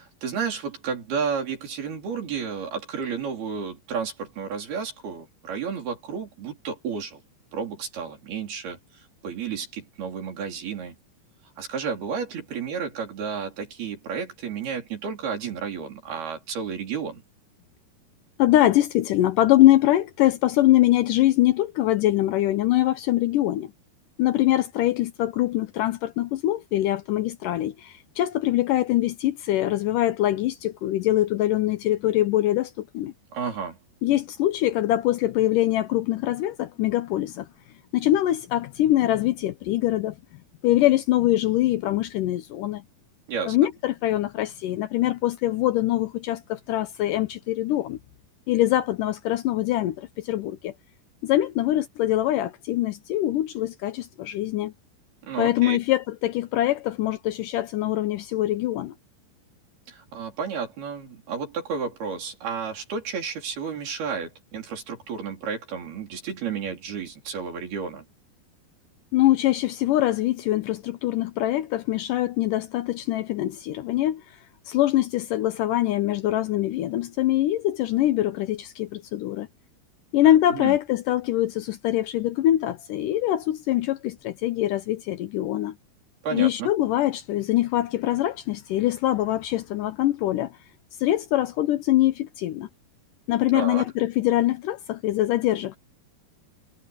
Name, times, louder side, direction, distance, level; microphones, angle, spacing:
voice 1, 0.0-7.2 7.5-8.8 9.2-11.0 11.6-17.2 33.3-33.8 43.3-43.6 55.2-55.8 59.9-68.0 80.5-80.8 86.2-86.7 93.5-93.9, right 6 dB, 80° right, 6.3 m, -32 dB
voice 2, 18.4-23.7 24.2-33.1 34.0-37.5 37.9-40.2 40.6-42.8 43.4-48.0 48.5-50.7 51.2-54.7 55.4-58.9 69.1-74.2 74.7-79.5 80.1-85.8 86.3-90.5 91.0-92.7 93.3-95.8, left 14 dB, 80° left, 2.0 m, -23 dB
omnidirectional pair, 4.4 m